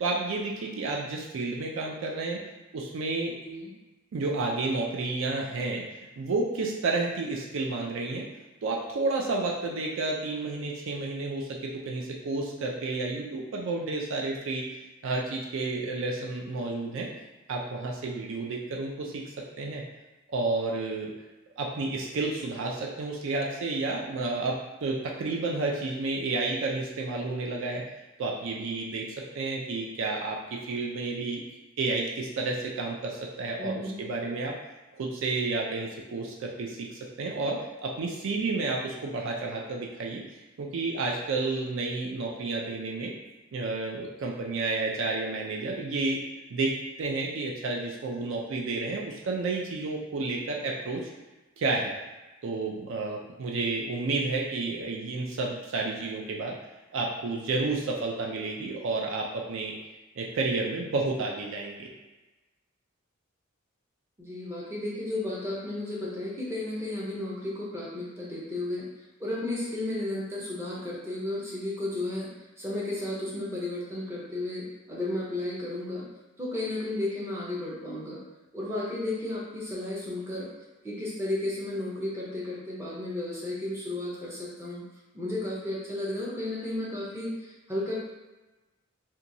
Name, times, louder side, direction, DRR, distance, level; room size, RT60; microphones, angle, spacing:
voice 1, 0.0-2.4 2.7-3.4 4.1-5.8 6.2-8.3 8.6-14.6 15.0-17.1 17.5-19.2 19.6-19.8 20.3-21.1 21.6-27.8 28.2-29.0 29.3-31.4 31.8-34.5 34.9-40.2 40.6-43.1 43.5-46.2 46.5-51.0 51.6-51.9 52.4-56.5 56.9-59.7 60.2-61.9, right 3 dB, 65° right, -1 dB, 0.4 m, -31 dB
voice 2, 3.3-3.7 33.6-34.0 64.2-68.9 69.2-76.1 76.4-78.2 78.5-80.5 80.8-84.8 85.1-88.0, left 1 dB, 15° right, -6 dB, 0.6 m, -33 dB
2.9 x 2.2 x 2.5 m, 1.1 s
head